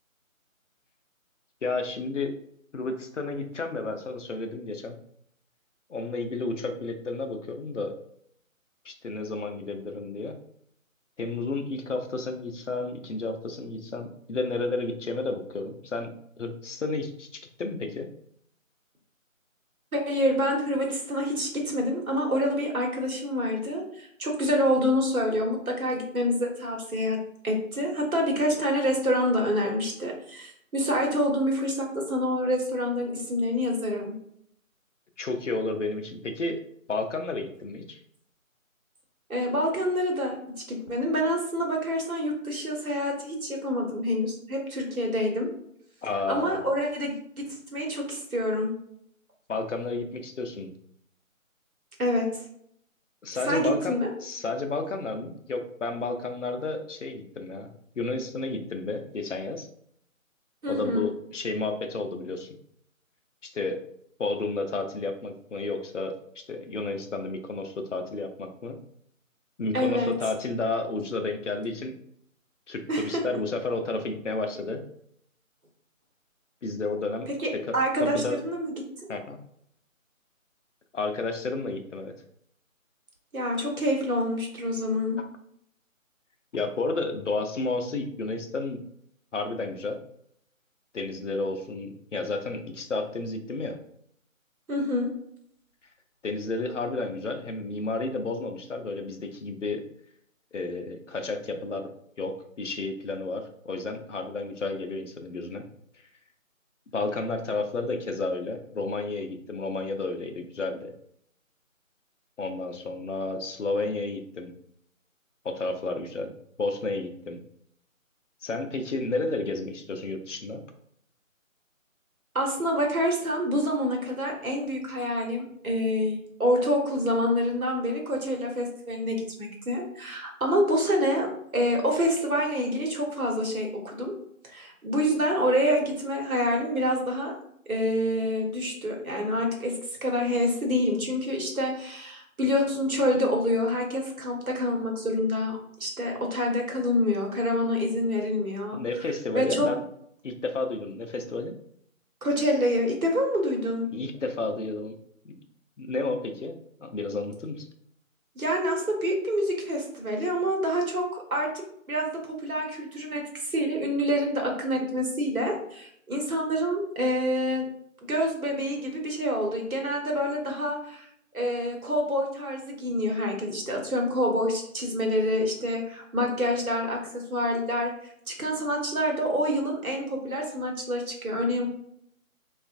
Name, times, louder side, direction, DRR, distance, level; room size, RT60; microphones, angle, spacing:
voice 1, 1.6-2.3 2.7-5.0 5.9-8.0 8.9-10.4 11.2-16.1 16.4-18.1 35.2-36.6 36.9-38.0 46.0-46.6 49.5-50.7 53.2-53.9 54.2-57.7 58.0-59.7 60.7-62.5 63.4-63.8 64.2-68.8 69.6-72.0 72.7-74.8 76.6-77.3 77.5-78.4 79.1-79.4 80.9-82.1 86.5-88.8 89.3-90.0 90.9-93.8 96.2-99.8 100.5-101.9 102.2-105.7 106.9-110.9 112.4-114.5 115.4-117.4 118.4-120.6 148.7-149.8 150.2-151.5 153.9-154.9 155.2-155.3 155.8-156.5 156.8-157.7, left 3 dB, 60° left, 6 dB, 0.5 m, -31 dB
voice 2, 19.9-27.2 27.4-34.1 39.3-40.4 40.7-45.5 46.3-47.4 47.7-48.7 52.0-52.3 53.4-54.1 60.6-61.1 69.7-70.1 72.9-73.2 77.4-78.7 79.0-79.1 83.3-85.2 94.7-95.1 122.3-131.3 131.5-134.1 134.5-137.3 137.7-139.7 140.0-148.8 149.3-149.7 152.2-153.9 158.4-161.5 161.9-167.7 168.0-171.1 171.3-181.7, equal, 85° right, 0 dB, 1.0 m, -27 dB
3.3 x 2.4 x 2.4 m, 0.69 s
figure-of-eight pair, 160°, 41 cm